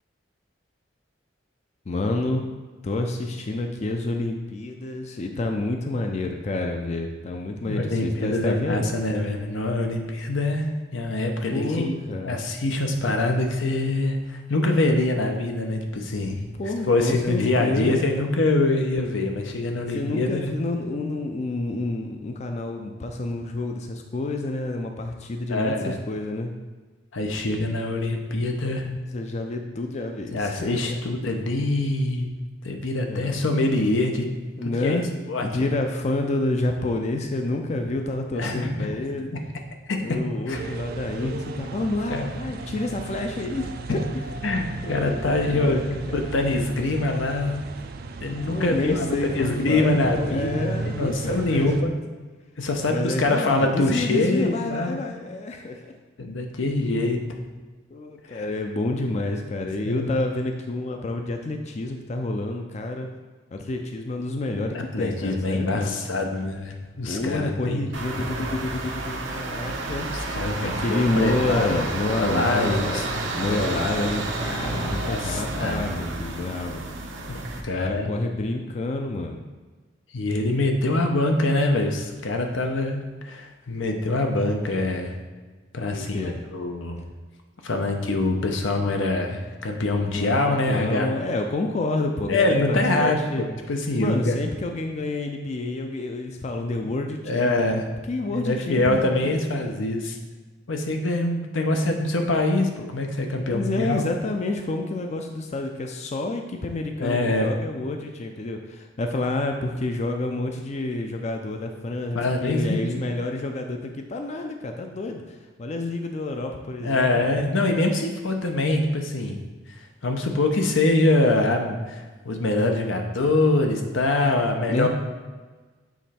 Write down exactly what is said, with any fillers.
Mano, tô assistindo aqui as Olimpíadas e tá muito maneiro, cara, ver. Tá muito maneiro. Você tá, você Olimpíadas tá é vendo? massa, né, velho? Na Olimpíada é uma época ali Pô, que cara. assiste umas paradas que você nunca veria na vida, né? Tipo assim, se Pô, com fosse no dia a dia, certeza. você nunca ia ver, mas chega na Você nunca Olimpíada, viu um, um, um, um canal passando um jogo dessas coisas, né? Uma partida direto dessas ah, coisas, né? aí chega na Olimpíada, Você já vê tudo de uma você vez. assiste tudo ali, você vira até sommelier de tudo que é Né? esporte. Vira fã do, do japonês, você nunca viu, tá lá torcendo pra ele. O outro lá da Índia, você tá, vamos lá, vai, tira essa flecha aí. O cara tá jo- lutando esgrima lá. Ele Pô, nunca nem viu uma luta sei de como esgrima fala. na vida, não tem É, noção rapaz, nenhuma. é. Ele só sabe que Mas os aí, caras falam desvia, desvia, touché, vai, vai, vai. tá? É. É daquele jeito. Pô, cara, é bom demais, cara. E eu tava vendo aqui uma prova de atletismo que tá rolando, cara. Atletismo é um dos melhores que tem, cara, Atletismo é sério mesmo. embaçado, né, velho? Os Pô, caras têm. corridinha. tu, tu, tu, tu, tu, tu, tu, tu, tu. Os caras têm Aquele tudo Noah, preparado. Noah Lyles, Noah Lyles, caraca, tá Embaçado. bravo, bravo. O O cara corre cara. brincando, mano. E ele meteu a banca, né, velho? Os caras tava. Meteu a banca é, pra O cima. quê? do- Falando que o pessoal não era campeão mundial, né? Não, é, eu concordo, pô. É, não tá Mas eu errado, pô. acho. Tipo assim, o Mano, sempre que alguém ganha N B A, alguém- eles falam The World Champion. é, Que World Champion, N F L também cara? eles fazem isso. Mas você ganha um negócio é do seu país, pô. Como é que você é campeão Mas é mundial? exatamente como que o negócio do estado, que é só a equipe americana que joga é É, o World Champion, entendeu? Vai falar, ah, porque joga um monte de jogador da França, não sei o mas quê, nem e aí os se. melhores jogadores daqui, tá nada, cara, tá doido. Olha as ligas da Europa, por exemplo. É, não, e mesmo se for também, tipo assim, vamos supor que seja ah, os melhores jogadores, tal, a Nem, melhor.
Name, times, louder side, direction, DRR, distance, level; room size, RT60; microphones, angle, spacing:
voice 1, 1.9-2.5 2.8-8.9 11.5-12.4 16.6-18.0 19.9-26.5 27.6-27.7 29.1-31.0 33.1-33.4 34.6-35.1 35.4-39.3 40.0-44.4 44.8-46.3 48.3-52.0 52.9-56.0 57.9-63.1 63.5-66.0 67.1-70.1 70.6-76.8 77.7-79.4 85.9-86.3 90.1-93.4 94.0-97.8 98.1-99.6 103.5-117.1 124.7-124.9, left 2 dB, 35° left, 4 dB, 0.4 m, -29 dB
voice 2, 7.6-12.0 12.2-16.5 16.9-20.5 25.5-26.0 27.1-28.9 30.3-32.3 32.6-34.3 34.8-35.0 35.3-35.7 38.3-38.9 39.9-40.0 40.5-40.6 41.2-41.3 42.1-42.3 43.9-44.0 44.4-47.6 48.2-51.9 52.6-55.0 56.2-57.2 58.3-58.4 59.8-60.1 64.7-67.8 70.1-71.8 72.1-73.1 73.5-74.2 74.6-76.1 77.3-78.1 80.1-85.2 85.7-86.2 86.5-87.0 87.6-91.1 92.3-94.4 97.2-97.9 98.3-100.2 100.7-104.1 107.0-107.5 111.9-113.0 116.8-119.4 119.7-124.9, left 2 dB, 85° left, 4 dB, 0.7 m, -24 dB
sound 1, 40.5-51.8, right 3 dB, 50° right, 0.4 m, -35 dB
sound 2, 67.9-77.6, right 2 dB, 80° right, 0.7 m, -30 dB
7.2 x 3.1 x 4.2 m, 1.3 s
head